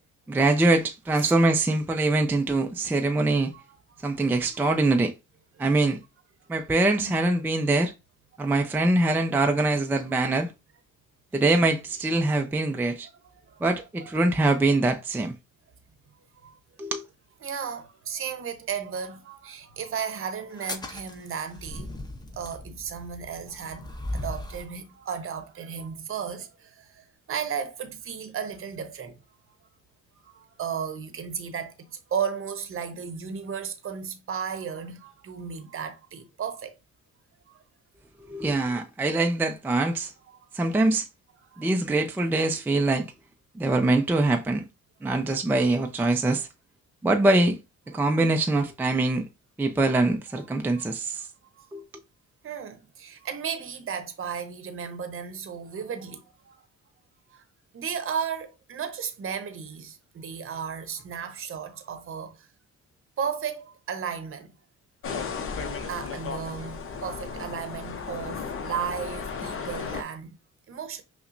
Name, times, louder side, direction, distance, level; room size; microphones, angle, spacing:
voice 1, 0.3-3.5 4.0-5.1 5.6-6.0 6.5-7.9 8.4-10.5 11.3-13.1 13.6-15.3 16.8-17.0 38.3-40.1 40.5-41.1 41.6-43.1 43.6-44.7 45.0-46.5 47.0-47.6 47.9-49.2 49.6-51.3 51.7-51.8, right 2 dB, 5° right, 0.4 m, -23 dB
voice 2, 4.0-4.3 7.0-7.2 13.0-13.1 13.4-13.6 14.0-14.1 16.4-16.6 17.4-21.9 22.3-29.2 30.2-36.7 37.5-37.6 40.3-40.4 40.7-40.8 41.5-41.6 50.3-50.4 50.8-50.9 51.6-51.7 52.4-56.6 57.3-57.4 57.7-62.5 63.2-64.5 65.9-70.3 70.7-71.0, right 7 dB, 45° right, 0.8 m, -34 dB
sound 1, 20.5-24.7, left 1 dB, 15° left, 0.8 m, -37 dB
sound 2, 65.0-70.0, left 5 dB, 45° left, 0.7 m, -34 dB
5.6 x 2.1 x 2.6 m
cardioid pair, 90°, 30 cm